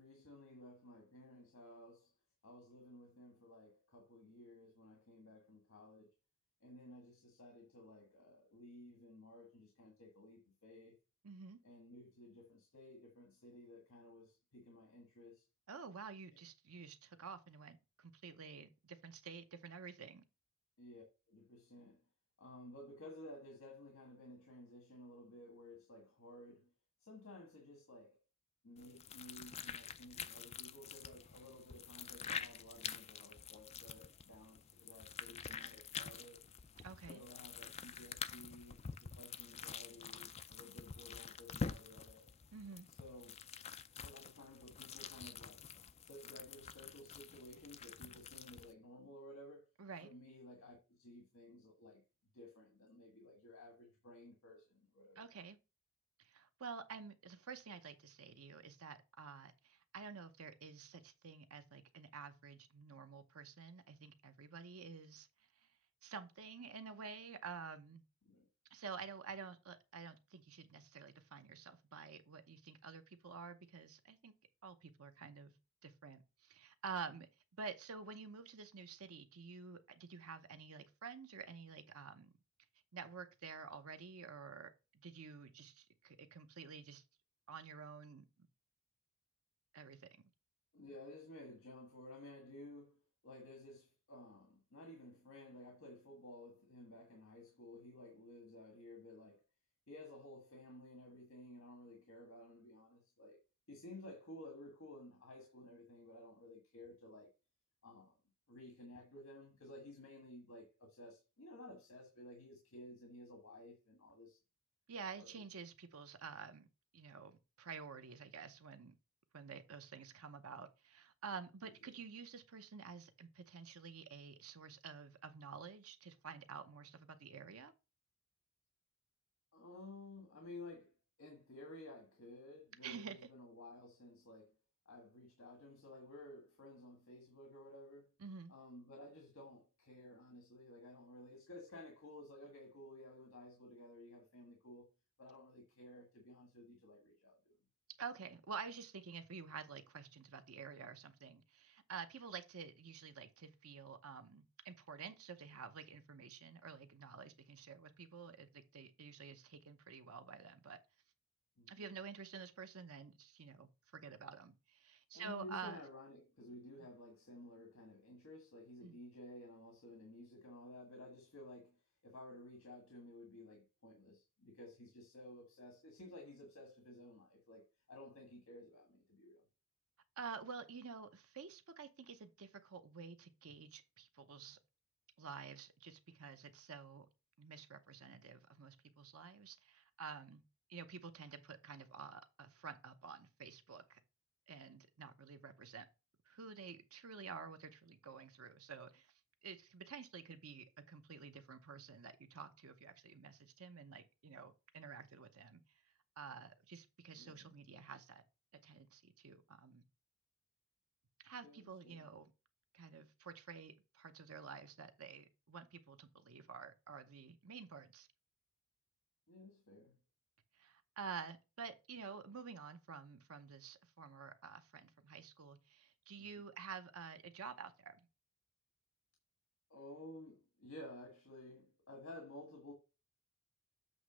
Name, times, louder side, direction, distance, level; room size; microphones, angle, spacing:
voice 1, 0.0-2.1 2.4-6.1 6.6-11.0 11.6-15.4 16.3-16.4 20.8-22.0 22.4-26.7 27.0-28.2 28.6-36.4 37.1-42.3 42.9-43.4 44.0-45.7 46.0-49.7 50.0-52.0 52.3-55.2 68.3-68.5 90.7-99.4 99.9-103.4 103.7-107.3 107.8-108.2 108.5-114.4 115.1-115.3 121.6-121.7 129.5-134.5 134.8-138.1 138.5-144.9 145.2-147.5 161.6-161.9 165.1-171.8 172.0-179.4 207.1-207.5 211.4-212.1 219.3-220.0 226.2-226.4 229.7-232.7, left 1 dB, 80° left, 1.6 m, -55 dB
voice 2, 11.2-11.6 15.7-20.2 36.8-37.2 42.5-42.9 49.8-50.1 55.2-55.6 56.2-65.3 66.0-68.0 68.7-74.3 74.6-75.5 75.8-77.3 77.6-82.4 82.9-87.0 87.5-88.5 89.7-90.1 114.9-116.7 116.9-119.0 119.3-127.7 132.8-133.2 138.2-138.5 148.0-160.8 161.7-165.8 168.8-169.0 180.2-184.6 185.2-187.1 187.4-190.4 190.7-194.0 194.5-195.9 196.3-199.1 199.4-205.6 206.2-208.2 208.5-209.8 211.2-212.3 212.7-218.1 220.5-228.1, right 5 dB, 85° right, 0.8 m, -50 dB
sound 1, 28.8-48.7, left 6 dB, 30° left, 0.4 m, -48 dB
7.9 x 3.1 x 6.1 m
head